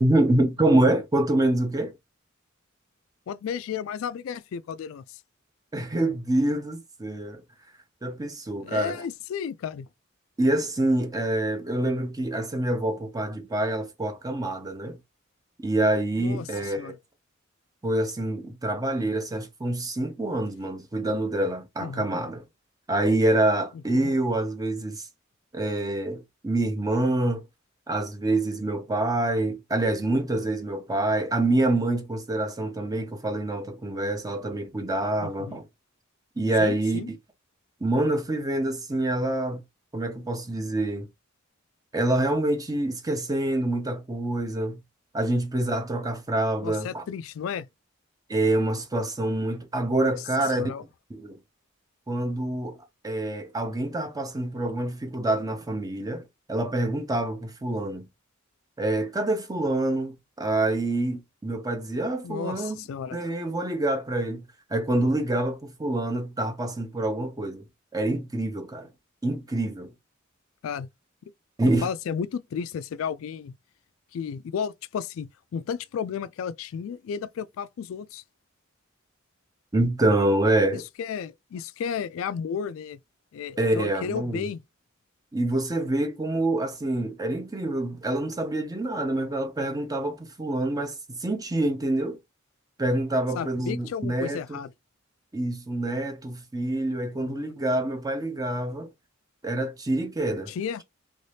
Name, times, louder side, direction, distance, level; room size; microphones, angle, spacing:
voice 1, 0.0-1.9 5.7-7.4 8.0-9.0 10.4-15.0 15.6-16.9 17.8-22.4 22.9-25.1 25.5-27.4 27.9-35.6 36.4-37.2 37.8-39.6 39.9-41.1 41.9-44.8 45.1-47.0 48.3-50.7 51.1-51.3 52.1-52.8 53.0-58.1 58.8-62.8 63.1-67.6 67.9-68.9 69.2-69.9 71.6-71.9 79.7-80.8 83.6-84.5 85.3-92.2 92.8-94.6 95.3-98.9 99.4-100.5, right 1 dB, 20° right, 0.7 m, -26 dB
voice 2, 3.3-5.2 8.6-9.9 16.2-17.0 21.8-22.2 23.9-24.1 35.2-35.6 36.6-37.1 46.6-47.7 50.4-50.8 62.2-63.2 70.6-70.9 71.7-73.5 74.1-78.2 80.7-83.0 83.3-84.6 93.4-94.7 97.2-97.5 100.5-100.8, left 7 dB, 70° left, 0.3 m, -33 dB
3.1 x 2.7 x 3.3 m
head